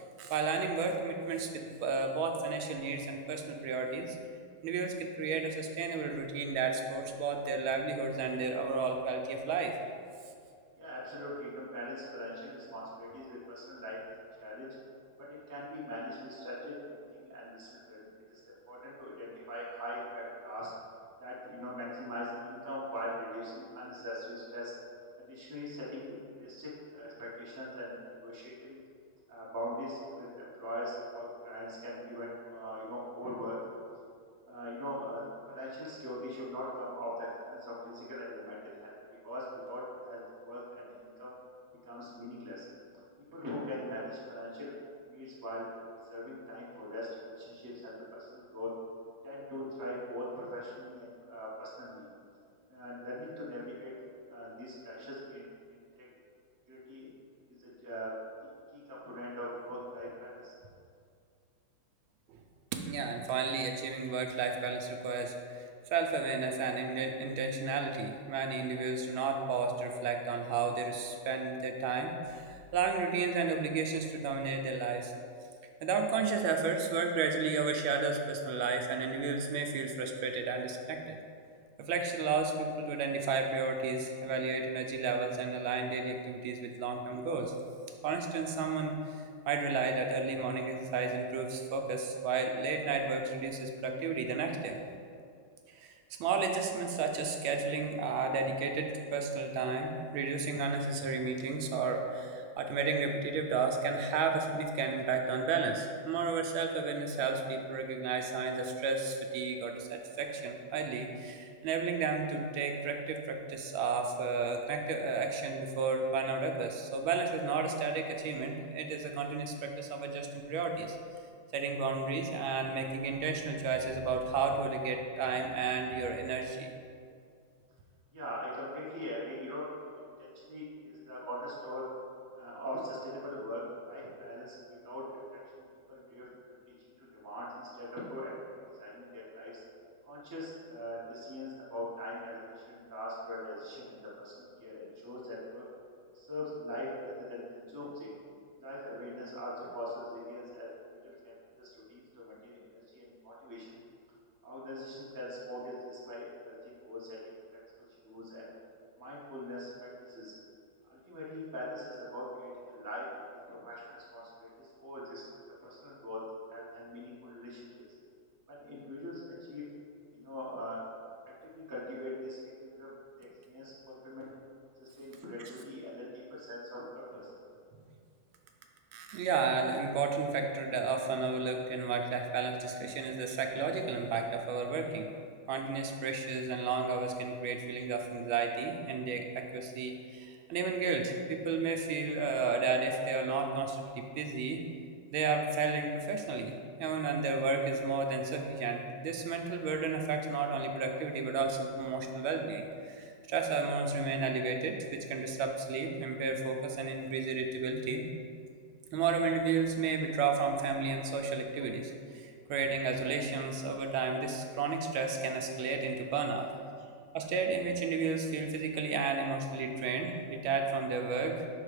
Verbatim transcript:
By aligning work commitments with uh, both financial needs and personal priorities, individuals can create a sustainable routine that supports both their livelihoods and their overall quality of life. Yeah, absolutely. You know, balance financial responsibilities with personal life is a challenge, but it can be managed with strategic thinking and discipline. It is important to identify high impact tasks that you know maximize income while reducing unnecessary stress. Additionally, setting realistic expectations and negotiating uh, boundaries with employers or clients can prevent uh, you know overwork. Uh, you know, uh, financial security should not come off the expense of physical and mental health because without health, work and income becomes meaningless. People who can manage financial needs while preserving time for rest, relationships, and the personal growth tend to thrive both professionally and uh, personally. Uh, learning to navigate uh, these pressures in integrity is a uh, key key component of work-life balance. Yeah, and finally, achieving work life balance requires self awareness and in- intentionality. Many individuals do not pause to reflect on how they spend their time, allowing routines and obligations to dominate their lives. Without conscious efforts, work gradually overshadows personal life, and individuals may feel frustrated and disconnected. Reflection allows people to identify priorities, evaluate energy levels, and align daily activities with long term goals. For instance, someone might realize that early morning exercise improves focus, while late night work reduces productivity the next day. Small adjustments such as scheduling uh, dedicated personal time, reducing unnecessary meetings, or automating repetitive tasks can have a significant impact on balance. Moreover, self awareness helps people recognize signs of stress, fatigue, or dissatisfaction early, enabling them to take corrective practice of uh, corrective uh, action before burnout occurs. So, balance is not a static achievement, it is a continuous practice of adjusting priorities, setting boundaries, and making intentional choices about how to allocate time and your energy. Yeah, I completely agree. You know, intentionally is the cornerstone uh, of sustainable work-life balance. Without reflection, people drift, reaching to demands instead of proactively designing their lives. Conscious uh, decisions about time allocation, task prioritization, and the personal care ensures that work serves life rather than consumes it. Life awareness also fosters resilience as individuals can adjust routines to maintain energy and motivation. Organizations can support in this by encouraging goal setting, flexible schedules, and mindfulness practices. Ultimately, balance is about creating a life where professional responsibilities coexist with the personal growth, health, and meaningful relationships. When individuals achieve, you know, uh, actively cultivate this equilibrium, they experience fulfillment, sustained productivity, and a deeper sense of purpose. Yeah, an important factor that often overlooked in work-life balance discussion is the psychological impact of overworking. Continuous pressures and long hours can create feelings of anxiety, inadequacy, and even guilt. People may feel uh, that if they are not constantly busy, they are failing professionally, even when their work is more than sufficient. This mental burden affects not only productivity but also emotional well-being. Stress hormones remain elevated, which can disrupt sleep, impair focus, and increase irritability. Moreover, individuals may withdraw from family and social activities, creating isolations. Over time, this chronic stress can escalate into burnout, a state in which individuals feel physically and emotionally drained, detached from their work.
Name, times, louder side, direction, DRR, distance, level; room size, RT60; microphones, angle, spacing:
voice 1, 0.0-4.2 4.6-9.8 62.7-65.6 65.9-75.1 75.8-81.2 81.8-87.5 88.0-88.9 89.5-94.8 95.8-95.9 96.2-121.0 121.5-126.7 175.4-175.5 178.9-185.1 185.5-194.6 195.1-208.0 208.9-216.5 217.1-221.5, right 4 dB, 90° right, 4 dB, 1.4 m, -32 dB
voice 2, 10.8-14.0 14.4-14.7 15.2-16.7 17.1-20.7 21.2-24.7 25.3-28.8 29.3-33.6 34.5-38.9 39.2-40.2 40.4-41.3 41.9-42.7 43.3-44.7 45.1-48.7 49.2-52.1 52.7-53.9 54.3-55.4 55.7-56.1 56.7-57.1 57.6-58.2 58.7-60.5 128.1-131.8 132.3-134.6 134.8-135.0 135.3-136.3 136.8-138.3 138.7-139.6 140.1-145.7 146.1-148.1 148.6-151.0 151.2-153.8 154.4-157.2 158.0-158.5 159.0-160.3 160.9-163.0 163.5-165.2 165.6-166.2 166.5-167.7 168.5-169.6 170.1-170.9 171.4-174.3 174.8-177.3, left 1 dB, 15° right, -7 dB, 0.7 m, -42 dB
5.6 x 3.8 x 4.8 m, 2.3 s
omnidirectional pair, 2.2 m